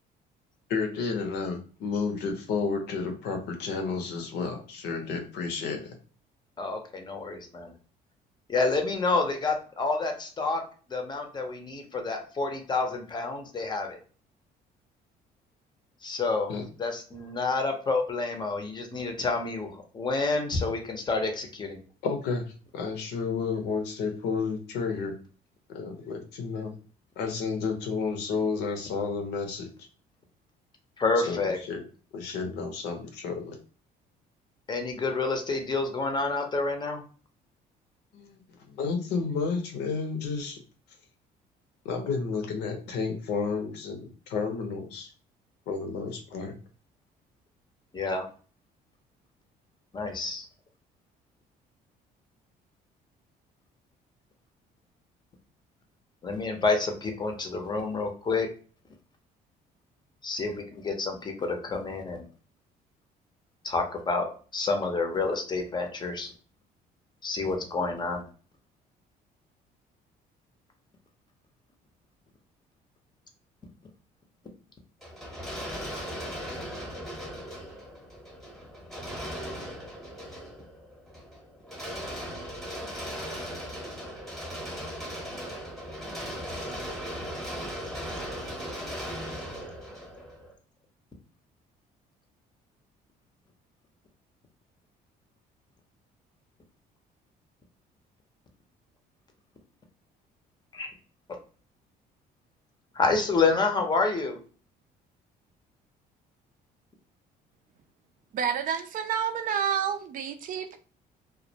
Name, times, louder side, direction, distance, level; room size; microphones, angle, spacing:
voice 1, 0.7-6.0 16.5-16.6 22.0-22.4 22.7-25.1 25.7-26.7 27.2-29.7 31.2-31.8 32.1-33.6 38.1-40.6 41.8-45.1 45.7-46.5, left 5 dB, 85° left, 0.7 m, -31 dB
voice 2, 6.6-7.7 8.5-10.6 10.9-14.0 16.0-21.8 31.0-31.6 34.7-37.0 47.9-48.3 49.9-50.5 56.2-58.5 60.2-62.2 63.6-64.3 64.5-66.3 67.2-68.2 100.7-100.9 103.0-104.4, left 3 dB, 25° left, 0.6 m, -28 dB
sound 1, 75.0-90.5, equal, ahead, 0.9 m, -38 dB
voice 3, 108.3-110.8, right 8 dB, 55° right, 0.4 m, -29 dB
2.2 x 2.1 x 2.7 m
cardioid pair, 110°, 17 cm